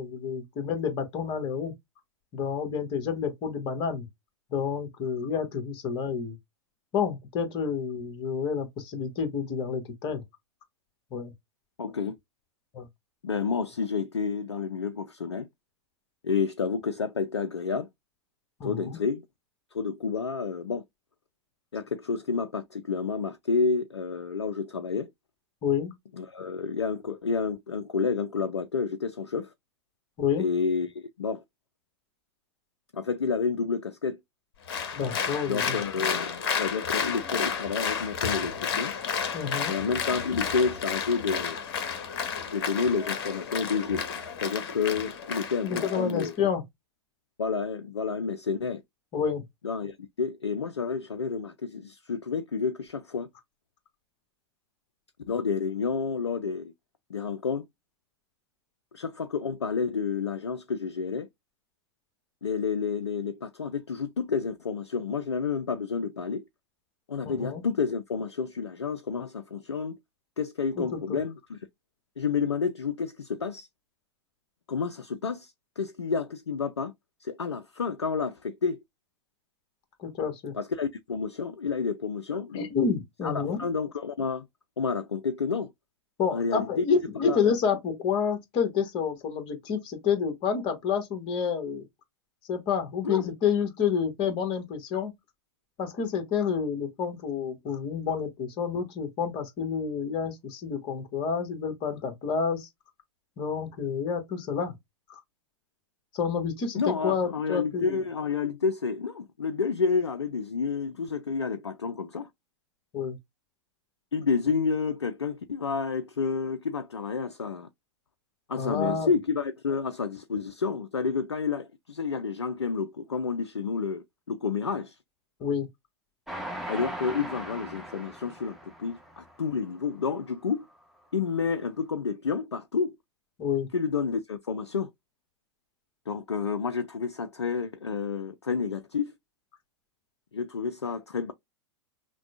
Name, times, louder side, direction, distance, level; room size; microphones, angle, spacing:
voice 1, 0.0-1.7 2.3-4.1 4.5-6.3 6.9-10.2 11.1-11.3 12.7-12.9 18.6-19.0 25.6-25.9 30.2-30.4 34.9-35.8 39.3-39.7 45.6-46.6 49.1-49.4 67.2-67.6 70.8-71.2 80.0-80.5 82.5-83.6 86.2-91.9 92.5-95.1 95.8-102.7 103.4-104.7 105.1-105.2 106.1-108.0 112.9-113.2 118.6-119.1 125.4-125.7 133.4-133.7, left 6 dB, 35° left, 1.4 m, -29 dB
voice 2, 11.8-12.2 13.2-15.5 16.2-17.9 18.6-19.3 19.7-20.8 21.7-25.1 26.1-29.5 30.4-31.4 32.9-34.2 35.5-38.9 39.7-41.6 42.5-44.1 44.4-46.4 47.4-48.8 49.6-53.3 55.3-56.7 57.1-57.7 58.9-61.3 62.4-66.4 67.1-70.0 70.4-71.6 72.2-73.7 74.7-76.9 77.2-78.8 80.5-82.7 83.2-84.5 84.8-85.7 86.3-86.8 87.2-87.4 93.0-93.3 106.7-112.3 114.1-117.7 118.5-125.0 126.7-130.7 131.1-133.0 133.7-134.9 136.1-139.1 140.3-141.3, left 5 dB, 75° left, 0.5 m, -30 dB
Applause, 34.7-46.3, left 7 dB, 55° left, 1.1 m, -32 dB
Train, 126.3-129.7 130.2-130.3 130.6-130.7, right 1 dB, ahead, 1.1 m, -39 dB
5.8 x 2.2 x 2.4 m
figure-of-eight pair, 100°, 14 cm